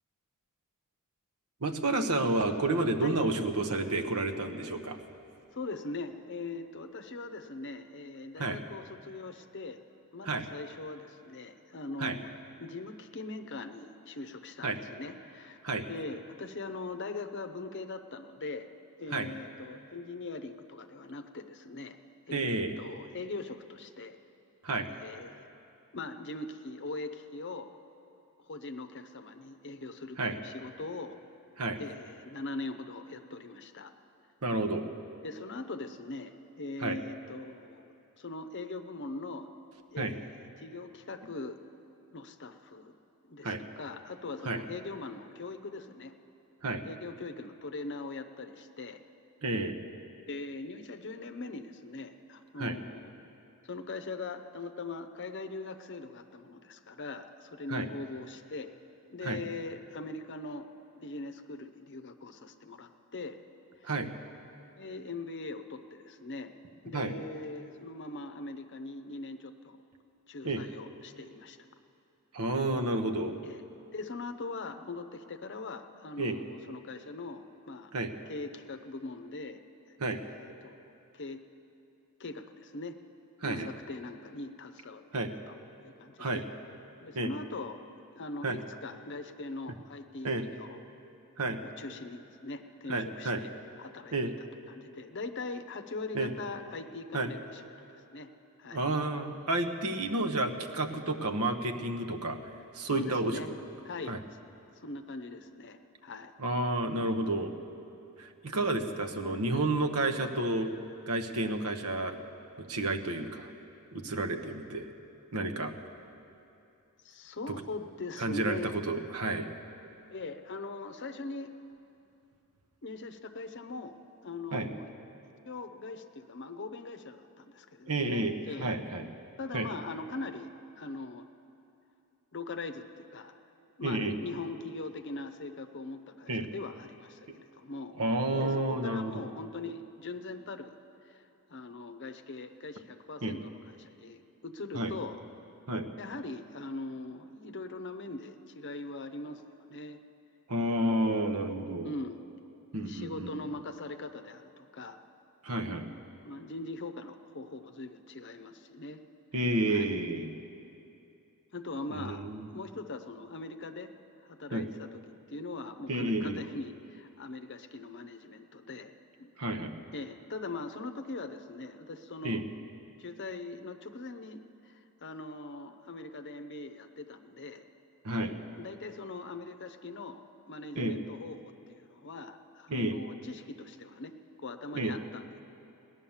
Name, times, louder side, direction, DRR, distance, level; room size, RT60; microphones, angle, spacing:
voice 1, 1.6-5.0 8.4-8.6 10.2-10.4 12.0-12.2 14.6-14.8 15.6-15.8 19.1-19.3 22.3-22.8 24.6-24.9 30.2-30.4 31.6-31.8 34.4-34.9 36.8-37.0 40.0-40.1 43.4-43.6 44.4-44.6 46.6-46.8 49.4-49.8 52.6-52.8 57.7-57.9 59.2-59.4 63.8-64.1 66.9-67.1 70.4-70.6 72.3-73.4 76.2-76.4 77.9-78.1 80.0-80.2 83.4-83.7 85.1-85.3 86.2-86.4 87.1-87.3 88.4-88.6 90.2-90.5 91.4-91.6 92.9-93.4 94.1-94.3 96.1-96.3 97.1-97.3 98.7-102.4 102.7-103.4 104.1-104.2 106.4-107.5 108.2-110.7 111.1-112.2 112.6-113.5 113.9-114.9 115.3-115.7 117.5-117.6 118.2-119.5 124.5-124.7 127.9-129.1 129.5-129.7 133.8-134.2 136.3-136.5 138.0-139.1 143.2-143.3 144.7-144.9 145.7-145.9 150.5-151.9 152.7-153.3 155.4-155.9 159.3-160.3 161.9-162.5 164.5-164.7 165.9-166.4 169.4-169.7 172.2-172.4 178.0-178.4 180.8-181.0 182.7-183.0 184.7-185.0, right 2 dB, 85° right, 5 dB, 1.0 m, -30 dB
voice 2, 5.5-9.8 10.1-12.3 12.6-15.6 15.9-18.7 19.0-22.0 22.3-24.2 24.9-25.5 25.9-27.7 28.4-31.2 31.8-33.9 35.2-39.5 39.9-41.6 42.1-42.9 43.3-46.1 46.8-49.0 50.3-53.1 53.7-58.7 59.1-60.7 61.0-63.4 63.8-63.9 64.8-66.5 66.8-69.8 70.3-71.6 73.4-73.6 73.9-77.9 78.3-79.6 79.9-80.8 81.1-81.4 82.2-83.0 83.4-85.5 85.8-86.4 87.0-87.8 88.2-90.8 91.6-94.2 94.7-97.9 98.1-98.3 98.6-98.8 102.9-103.5 103.8-104.2 104.8-106.3 117.0-118.7 120.1-121.5 122.8-124.0 124.2-124.9 125.4-128.7 129.4-130.5 130.8-131.3 132.3-133.3 133.8-138.0 138.2-140.7 141.0-141.2 141.5-145.2 146.0-150.0 150.8-151.6 151.8-152.4 152.9-155.0 156.2-159.0 159.7-159.9 161.5-162.2 162.5-163.9 164.3-168.9 169.2-169.3 169.9-172.4 173.0-177.6 178.3-184.1 184.4-185.4, left 3 dB, 55° left, 8 dB, 0.7 m, -41 dB
17.0 x 11.0 x 7.2 m, 2.7 s
head